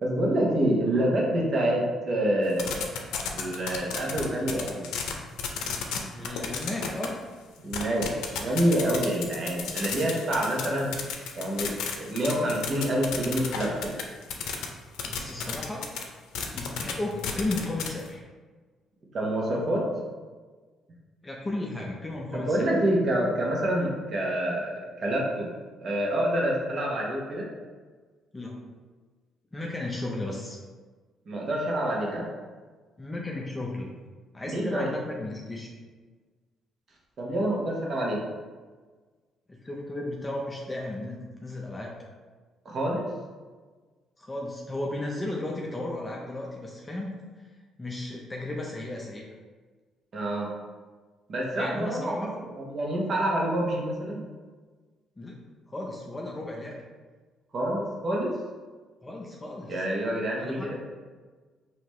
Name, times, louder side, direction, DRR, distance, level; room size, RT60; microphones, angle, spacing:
voice 1, 0.0-2.7 3.3-4.9 7.6-8.1 8.4-11.0 11.4-13.9 19.1-19.9 22.3-25.5 25.8-27.5 31.3-32.3 34.4-34.9 37.2-38.2 42.6-43.1 50.1-50.5 51.3-54.2 57.5-58.3 59.7-60.7, right 1 dB, 45° right, -2 dB, 1.1 m, -27 dB
sound 1, 2.5-5.1 5.4-6.0 6.2-7.1 7.7-14.7 14.9-16.0 16.3-16.9 17.2-18.1, left 7 dB, 90° left, 0.6 m, -33 dB
voice 2, 6.1-7.2 15.1-15.9 16.5-18.2 21.2-22.7 28.3-28.7 29.5-30.6 33.0-33.9 34.3-35.7 39.5-42.0 44.2-47.1 47.8-49.3 51.6-52.3 55.2-55.4 55.7-56.8 59.0-59.7 60.4-60.7, left 2 dB, 15° left, -2 dB, 0.6 m, -34 dB
5.4 x 2.9 x 3.2 m, 1.4 s
cardioid pair, 105°, 0 cm